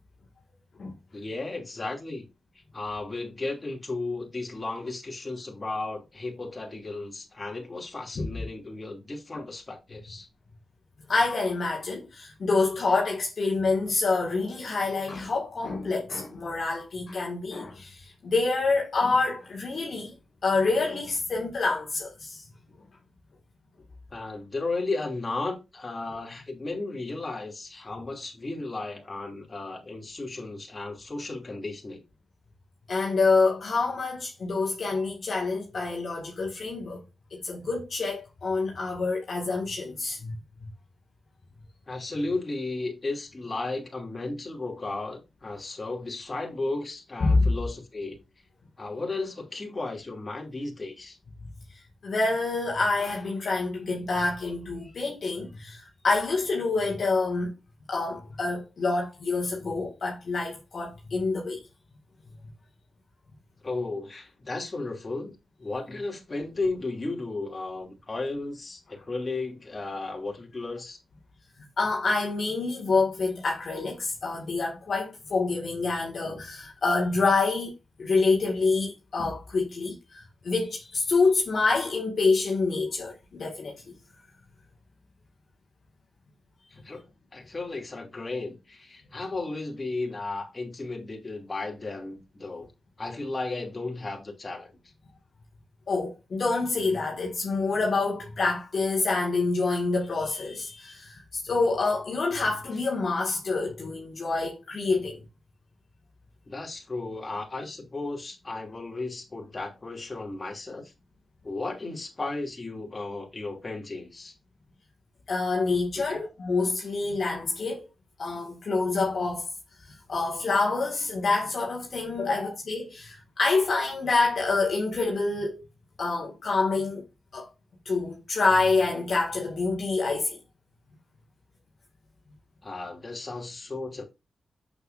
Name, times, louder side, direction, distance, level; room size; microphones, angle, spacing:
voice 1, 1.1-2.3 2.7-10.3 24.1-32.0 41.9-48.2 48.8-51.2 63.6-65.3 65.6-71.0 86.7-87.0 87.3-92.7 93.0-94.7 106.5-110.9 111.4-114.3 116.0-116.2 132.6-134.0, left 3 dB, 40° left, 2.8 m, -34 dB
voice 2, 11.1-20.2 20.4-22.4 32.9-37.0 37.3-40.7 47.2-47.5 51.4-51.5 51.7-57.5 57.9-61.6 71.8-77.7 78.0-83.8 95.9-105.2 115.3-117.9 118.2-119.5 119.8-125.6 126.0-127.0 127.3-127.5 127.9-130.4, left 3 dB, 65° left, 2.1 m, -27 dB
7.4 x 6.6 x 2.7 m
supercardioid pair, 40°, 0 cm